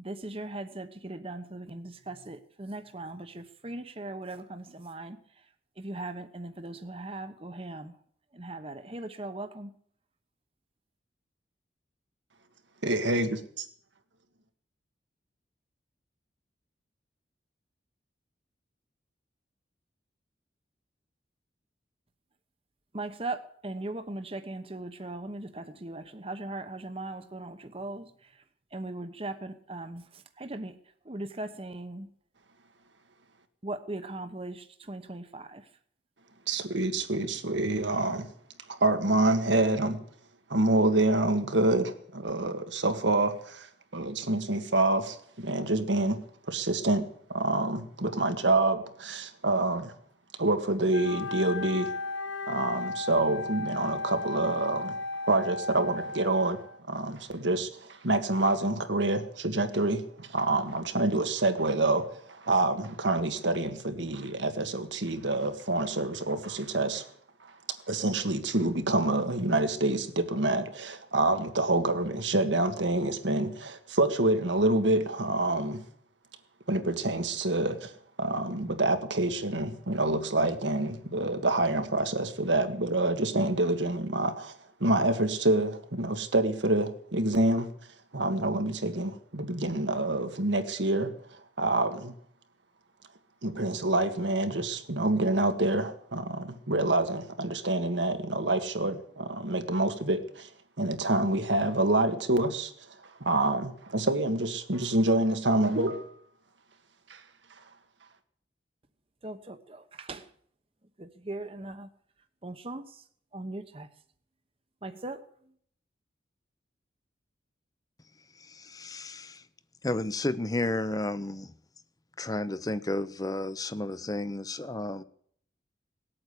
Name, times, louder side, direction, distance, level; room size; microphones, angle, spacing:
voice 1, 0.0-5.2 5.8-7.9 8.3-9.8 22.9-28.4 28.7-30.8 31.0-32.1 33.6-35.7 109.2-110.3 111.0-111.9 112.4-113.0 113.3-113.9 114.8-115.5, right 2 dB, 30° right, 1.0 m, -39 dB
voice 2, 12.8-13.7 36.5-38.3 38.7-40.0 40.5-43.7 43.9-46.2 46.5-49.9 50.4-51.9 52.5-55.0 55.3-67.0 67.9-75.8 76.7-77.9 78.2-84.5 84.8-87.7 88.1-91.1 91.6-92.1 93.4-100.5 100.8-102.7 103.2-106.1 107.1-107.2, right 2 dB, 85° right, 1.8 m, -27 dB
Wind instrument woodwind instrument, 50.9-56.8, left 3 dB, 90° left, 1.3 m, -35 dB
voice 3, 118.4-119.4 119.8-121.5 122.2-125.0, left 2 dB, 20° left, 0.7 m, -32 dB
19.0 x 8.8 x 8.3 m
head